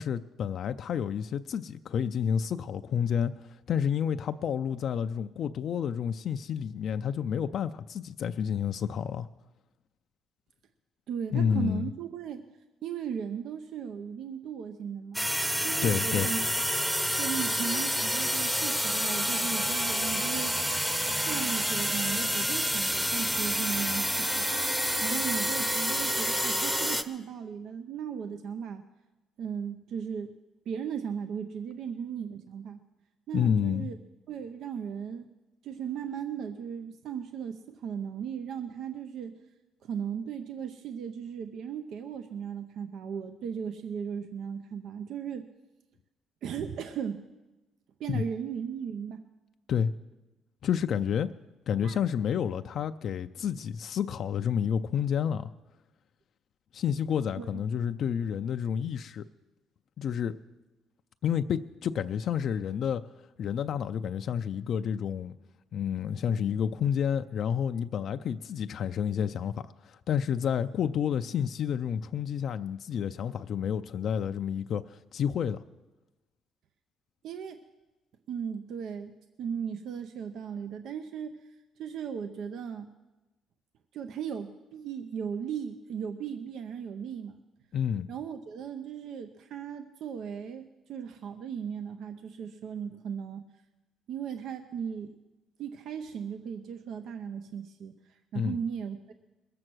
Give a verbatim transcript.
是本来它有一些自己可以进行思考的空间，但是因为它暴露在了这种过多的这种信息里面，它就没有办法自己再去进行思考了。对，他可能就会，嗯、因为人都是有一定惰性的嘛。对对。就你可能想到这个事情啊，我就跟你说，我因为这样子，可能就不会想着再去进行思考，然后你就直接觉得，哎，这个挺有道理的，那我的想法，嗯，就是别人的想法都会直接变成你的想法，那就是会让人就是慢慢的就是丧失了思考的能力，让他就是。可能对这个世界就是别人给我什么样的看法，我对这个世界就是什么样的看法，就是变得人云亦云吧。对，就是感觉感觉像是没有了他给自己思考的这么一个空间了。信息过载可能就是对于人的这种意识，就是因为被就感觉像是人的人的大脑就感觉像是一个这种。嗯，像是一个空间，然后你本来可以自己产生一些想法，但是在过多的信息的这种冲击下，你自己的想法就没有存在的这么一个机会了。因为，嗯，对，嗯，你说的是有道理的，但是就是我觉得，就它有弊有利，有弊必然有利嘛。嗯。然后我觉得就是它作为就是好的一面的话，就是说你可能，因为它你。一开始你就可以接触到大量的信息，然后你也会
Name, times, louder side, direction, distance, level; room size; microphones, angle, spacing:
voice 1, 0.0-3.3 3.7-9.3 11.3-11.9 15.8-16.3 33.3-33.9 48.1-48.2 49.7-49.9 50.6-51.3 51.7-55.5 56.7-59.2 60.0-60.4 61.2-63.0 63.4-65.3 65.7-75.6 87.7-88.1 98.3-98.6, left 8 dB, 60° left, 0.4 m, -30 dB
voice 2, 11.1-12.4 12.8-15.3 15.6-16.4 17.2-20.6 21.2-24.5 25.0-28.8 29.4-30.3 30.7-32.8 33.3-34.0 34.3-35.3 35.6-39.3 39.8-45.5 46.4-47.2 48.0-49.2 51.8-52.0 57.4-57.5 77.2-77.6 78.3-82.9 83.9-87.4 88.1-93.4 94.1-95.1 95.6-99.1, right 7 dB, 70° right, 0.7 m, -37 dB
sound 1, 15.1-27.0, equal, 5° right, 0.8 m, -28 dB
21.0 x 7.7 x 6.2 m
cardioid pair, 85°, 0 cm